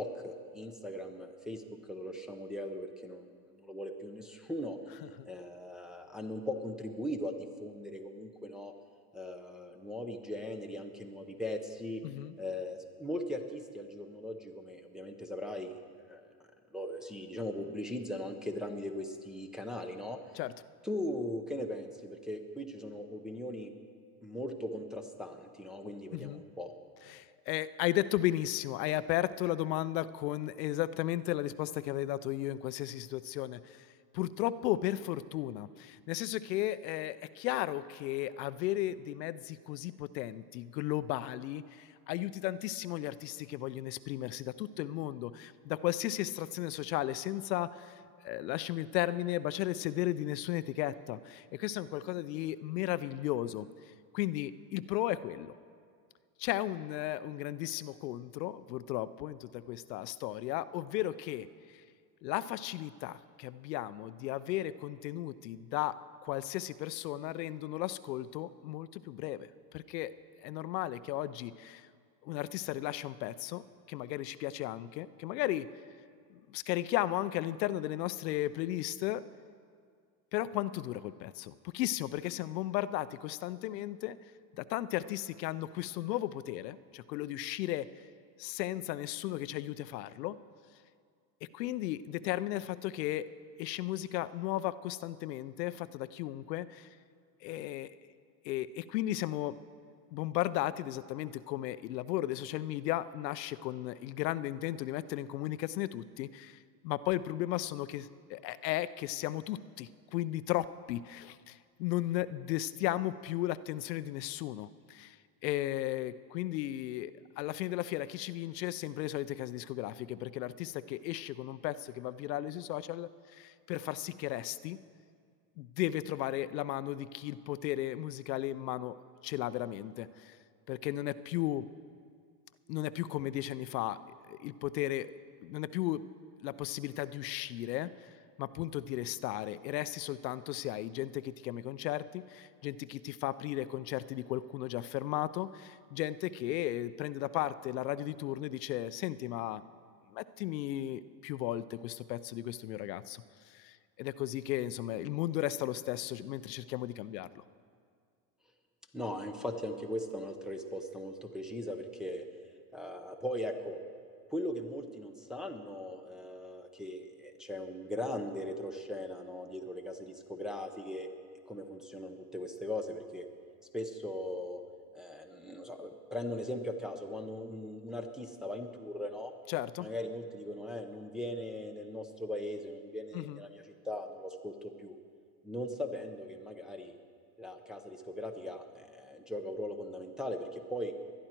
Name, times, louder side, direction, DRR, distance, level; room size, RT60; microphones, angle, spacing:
voice 1, 0.0-1.6 1.9-4.8 5.3-7.3 7.6-8.7 9.1-12.0 12.4-15.8 16.1-16.2 16.7-20.2 20.8-23.7 24.2-26.7 158.9-162.2 162.7-163.8 164.3-171.1 171.5-173.3 173.7-174.6 174.9-179.3 179.8-185.0 185.4-186.9 187.4-190.9, left 1 dB, ahead, 1 dB, 0.6 m, -39 dB
voice 2, 12.0-12.3 20.4-20.5 26.1-26.4 27.1-33.9 34.1-53.7 54.1-55.5 56.4-61.8 62.2-65.9 66.2-69.5 69.7-70.1 70.4-71.9 72.2-75.7 76.3-79.2 80.3-84.2 84.6-87.9 88.4-90.4 91.5-93.3 93.6-96.9 97.4-97.9 98.4-99.5 100.1-115.2 115.4-124.8 125.6-128.9 129.2-130.4 130.7-131.7 132.7-134.0 134.3-135.1 135.4-136.0 136.4-137.9 138.4-149.6 150.1-157.4 179.5-179.9 183.1-183.4, left 14 dB, 85° left, 14 dB, 0.7 m, -35 dB
20.0 x 11.5 x 4.5 m, 2.1 s
supercardioid pair, 140°, 49 cm